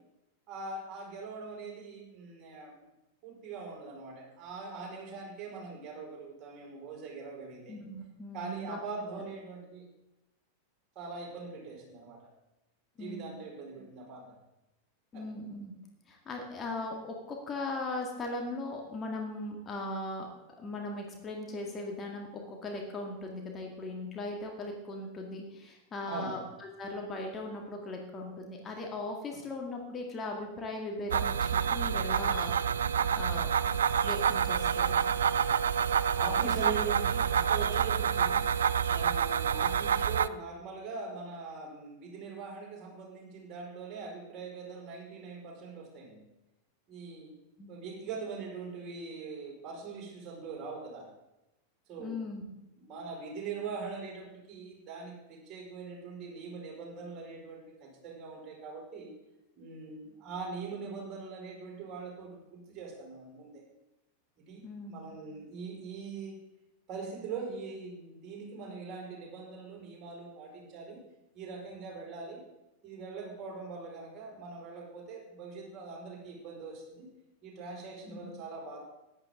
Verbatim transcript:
ఆ గెలవడం అనేది పూర్తిగా ఉండదనమాట. ఆ నిమిషానికే మనం గెలవగలుగుతామేమో బహుశా గెలవగలిగితే. హ్మ్. కానీ హ్మ్. అపార్థం అనేటువంటిది చాలా ఇబ్బంది పెట్టేసిందనమాట. హ్మ్. జీవితాంతం ఇబ్బంది పెట్టింది అపార్థం. అది. హ్మ్. అది ఆహ్, ఒక్కొక్క స్థలంలో మనం ఆహ్, మనం ఎక్స్‌ప్లెయిన్ చేసే విధానం ఒక్కొక్క లెక్క ఉంటుంది కదా! ఇప్పుడు ఇంట్లో అయితే ఒక లెక్క ఉంటుంది. ఆహ్, అవును. బజార్‌లో బయట ఉన్నప్పుడు ఒక లెక్క ఉంటుంది. అదే ఆఫీస్‌లో ఉన్నప్పుడు ఇట్లా అభిప్రాయ విభేదం వచ్చినప్పుడు మీరెలా ఆహ్, వ్యక్తం చేస్తారు? ఆఫీస్ ఆఫీస్‌లో నార్మల్‌గా మన విధి నిర్వహణకి సంబంధించిన దాంట్లోనే అభిప్రాయ భేదాలు తొంభై తొమ్మిది శాతం వస్తాయండి. ఈ వ్యక్తిగతమైనటువంటివి పర్సనల్ ఇష్యూస్ అందులో రావు కదా! సో, హ్మ్. మన విధి నిర్వహణ అనేటప్పటికి దానికి ప్రత్యేకమైనటువంటి నియమ నిబంధనలు అనేటువంటివి ఖచ్చితంగా ఉంటాయి కాబట్టి, హ్మ్, ఆ నియమ నిబంధనలు అనేటువంటివి వాళ్ళతోటి గుర్తు చేస్తాననమాట ముందే. ఇది హ్మ్. మనం ఈ ఈ పరిస్థితిలో ఈ దీనికి మనం ఇలాంటి నిబంధనలు, నియమాలు పాటించాలి. ఈ రకంగా వెళ్ళాలి. ఇది వెళ్ళకపోవడం వల్ల గనక మనం వెళ్ళకపోతే భవిష్యత్తులో అందరికీ ఇబ్బందొస్తుంది. ఈ ట్రాన్సాక్షన్ వల్ల హ్మ్. చాలా బాధ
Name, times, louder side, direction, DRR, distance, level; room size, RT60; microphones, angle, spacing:
voice 1, 0.5-2.9 3.2-7.8 8.3-9.9 10.9-12.3 13.0-14.4 15.1-15.3 26.1-26.4 29.3-29.4 36.1-38.5 38.9-46.3 46.9-47.3 47.7-51.1 51.9-52.2 52.7-59.1 59.6-63.6 64.4-66.4 66.9-71.0 71.3-72.4 72.8-77.1 77.4-78.8, right 4 dB, 30° right, -2 dB, 4.9 m, -42 dB
voice 2, 7.7-8.8 13.0-13.3 15.1-15.7 16.1-20.3 20.6-32.5 33.1-33.6 34.0-34.9 47.6-47.7 52.0-52.4 64.6-65.0 78.1-78.2, left 2 dB, 20° left, 1 dB, 2.1 m, -38 dB
sound 1, 31.1-40.3, right 8 dB, 65° right, 0.3 m, -28 dB
13.5 x 11.0 x 3.8 m, 0.95 s
figure-of-eight pair, 90°, 0 cm